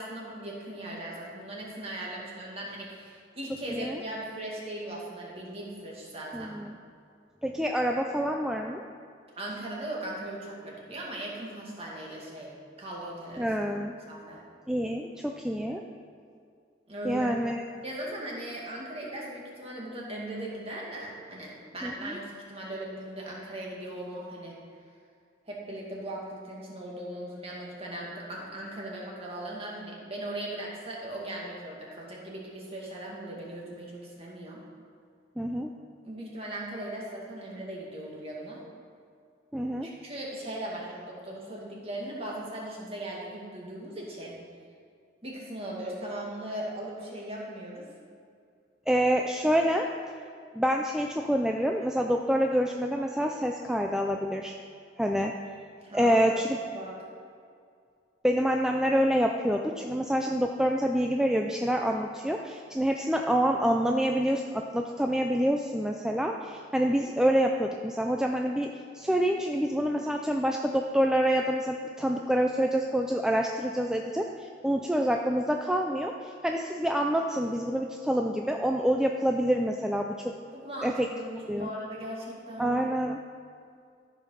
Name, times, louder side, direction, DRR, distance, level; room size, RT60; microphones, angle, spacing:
voice 1, 0.0-6.6 9.4-13.5 14.1-14.4 16.9-17.3 17.8-24.6 25.5-34.6 36.0-38.6 39.8-44.4 45.2-47.9 55.8-56.2 56.7-57.1 80.5-82.7, right 1 dB, 30° right, -4 dB, 2.2 m, -38 dB
voice 2, 6.3-6.7 7.4-8.8 13.4-13.9 14.7-15.8 17.0-17.6 21.8-22.2 35.4-35.7 39.5-39.9 48.9-49.9 50.5-54.5 55.0-55.3 55.9-56.6 58.2-68.7 68.9-80.3 80.8-81.1 81.5-81.7 82.6-83.2, equal, 5° right, 2 dB, 0.4 m, -27 dB
14.0 x 5.2 x 5.6 m, 2.3 s
head